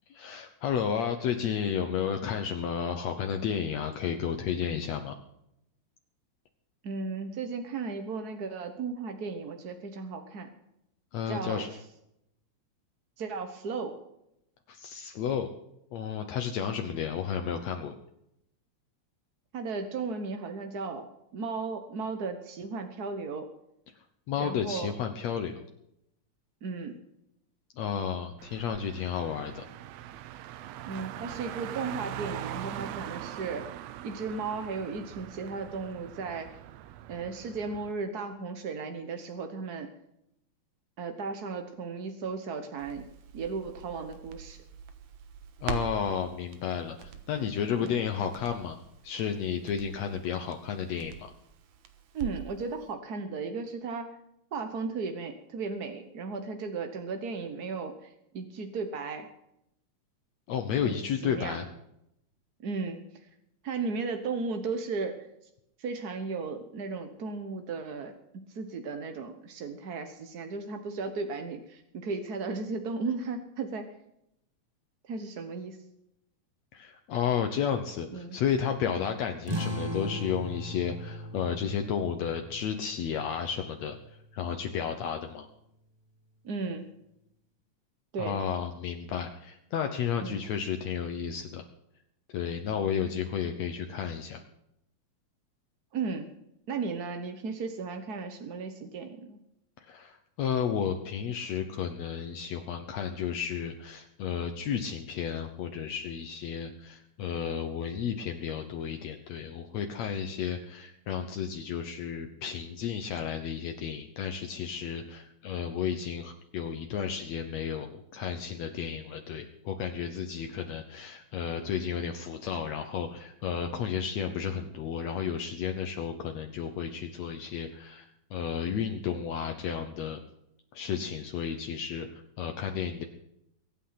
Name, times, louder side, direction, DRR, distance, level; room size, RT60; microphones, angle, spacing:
voice 1, 0.1-5.2 11.1-11.7 14.7-15.5 15.9-18.0 24.0-25.6 27.8-29.7 45.6-48.8 49.0-51.3 60.5-61.7 76.7-85.5 88.2-91.7 92.3-94.4 99.8-130.2 130.7-133.1, left 8 dB, 70° left, 5 dB, 2.2 m, -32 dB
voice 2, 6.8-10.5 11.3-11.7 13.2-14.0 19.5-21.0 21.3-23.5 24.4-24.9 26.6-27.0 30.8-36.6 37.1-39.9 41.0-43.0 43.3-44.6 47.8-48.0 52.1-54.1 54.5-59.3 60.8-60.9 61.2-61.6 62.6-63.1 63.6-65.2 65.8-68.1 68.5-73.9 75.1-75.8 78.1-78.4 78.9-79.0 86.4-86.8 88.1-88.4 90.2-90.4 95.9-96.3 96.7-99.4, right 4 dB, 55° right, 6 dB, 1.1 m, -35 dB
Car, 28.4-37.9, right 12 dB, 70° right, 1.7 m, -42 dB
Crackle, 42.8-52.6 52.9-53.0, right 8 dB, 90° right, 2.7 m, -44 dB
sound 1, 79.5-84.5, equal, 30° right, 0.4 m, -38 dB
23.0 x 9.2 x 5.8 m, 0.80 s
omnidirectional pair, 3.3 m